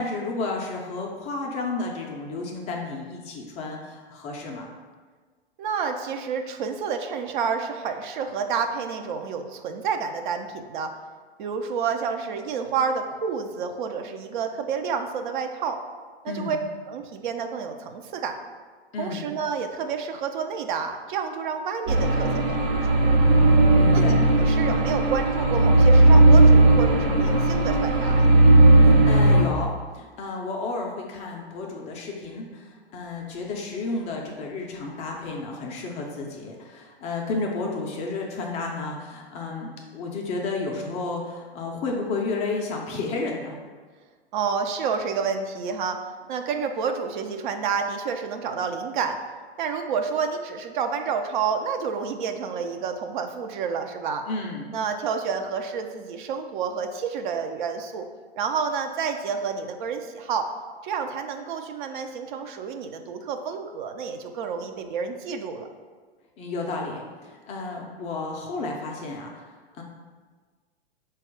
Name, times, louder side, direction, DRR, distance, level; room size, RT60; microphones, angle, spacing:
voice 1, 0.0-4.7 16.3-16.6 18.9-19.2 23.7-24.1 28.7-43.6 54.3-54.7 66.4-69.8, left 3 dB, 20° left, 0 dB, 0.4 m, -32 dB
voice 2, 5.6-11.0 11.4-15.8 16.2-16.6 16.9-18.4 19.0-23.2 23.9-28.3 44.3-46.0 46.3-49.2 49.6-54.2 54.7-58.1 58.4-60.5 60.8-65.7, right 6 dB, 50° right, 6 dB, 0.4 m, -29 dB
sound 1, 21.9-29.4, right 2 dB, 70° right, 0.9 m, -16 dB
4.1 x 2.3 x 4.7 m, 1.5 s
hypercardioid pair, 105°, 32 cm